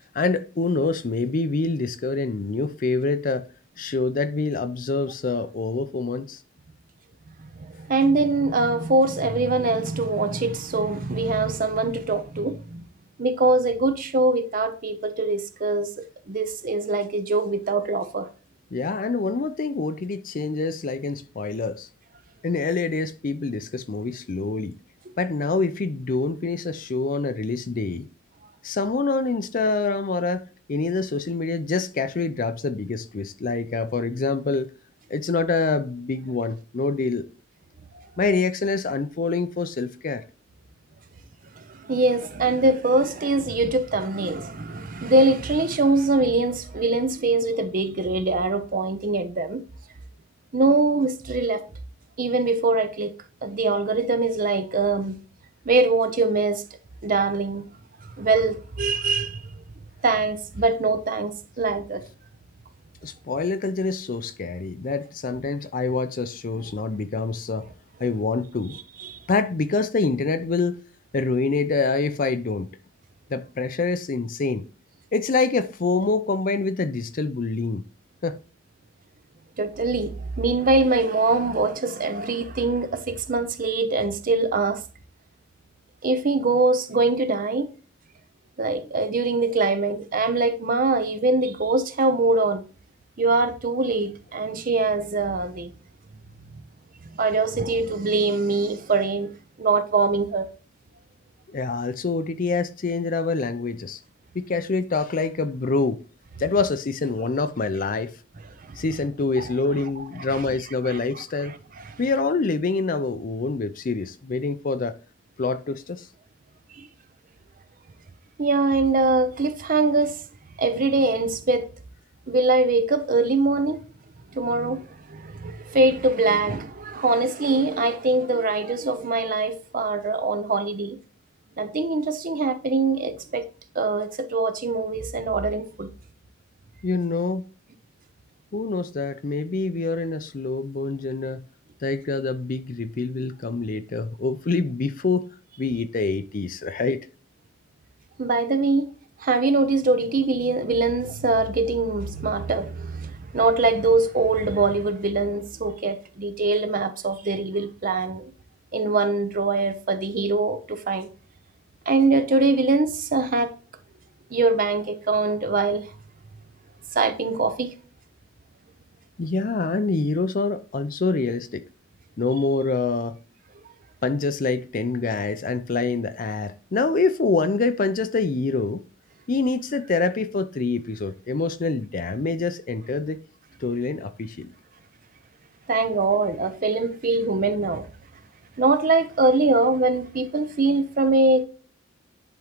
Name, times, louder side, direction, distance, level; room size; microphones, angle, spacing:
voice 1, 0.1-3.4 3.8-6.4 18.7-21.9 22.4-24.7 25.2-28.1 28.6-34.7 35.1-37.3 38.2-40.2 63.0-67.7 68.0-68.8 69.3-70.8 71.1-72.7 73.3-74.6 75.1-77.8 78.2-78.4 101.5-104.0 104.3-106.0 106.4-108.1 108.8-111.5 112.0-115.0 115.4-116.1 136.8-137.4 138.5-141.5 141.8-145.3 145.6-147.0 169.2-171.6 172.2-173.2 174.0-178.8 179.3-183.2 183.6-184.5, left 3 dB, 45° left, 0.5 m, -26 dB
voice 2, 7.4-12.9 13.2-18.3 41.6-49.6 50.5-51.6 52.2-53.1 53.4-55.2 55.7-56.6 57.0-57.6 58.2-59.5 60.0-62.0 69.0-69.2 79.6-84.8 86.0-87.7 88.6-92.6 93.2-95.7 97.2-99.3 99.6-100.5 108.6-108.8 109.4-109.5 110.3-110.5 110.8-111.0 111.5-111.6 111.8-112.0 116.8-116.9 118.4-120.2 120.6-121.7 122.3-123.8 124.3-131.0 131.6-133.5 133.7-135.9 148.2-148.9 149.2-158.2 158.7-161.1 161.9-163.5 164.3-165.9 166.9-167.7 185.7-187.9 188.6-191.5, right 3 dB, 45° right, 0.6 m, -23 dB
10.5 x 3.7 x 3.0 m
head